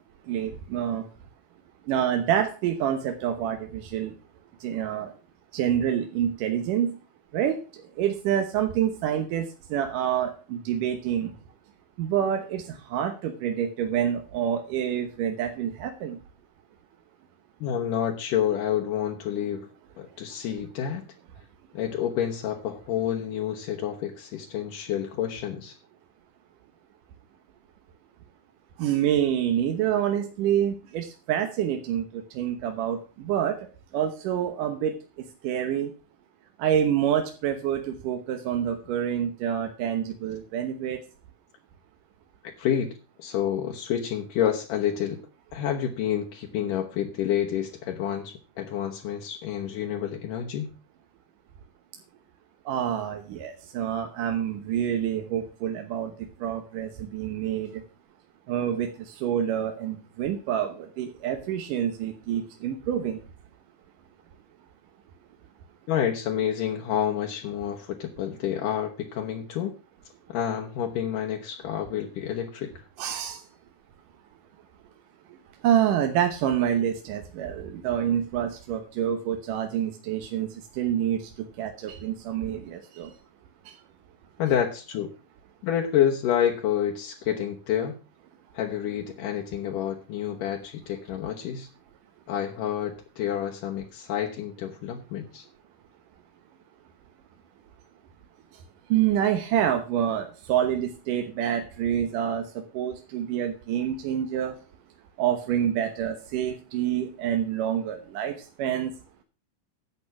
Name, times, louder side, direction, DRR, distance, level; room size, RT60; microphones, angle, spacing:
voice 1, 0.3-1.1 1.9-4.1 4.6-5.1 5.5-7.0 7.3-7.6 8.0-11.3 12.0-16.2 28.8-33.6 33.9-34.9 35.4-35.9 36.6-41.0 52.7-56.1 56.4-57.8 58.5-63.2 73.0-73.4 75.6-83.1 83.7-83.8 98.9-104.6 105.2-108.9, right 10 dB, 75° right, 6 dB, 2.5 m, -27 dB
voice 2, 17.6-19.7 20.0-21.0 21.7-25.8 42.4-45.2 45.5-50.7 65.9-69.7 70.3-72.8 84.4-85.1 85.6-88.0 88.5-91.7 92.3-95.5, left 9 dB, 75° left, 2 dB, 2.5 m, -29 dB
11.0 x 8.1 x 5.8 m, 0.36 s
omnidirectional pair, 4.0 m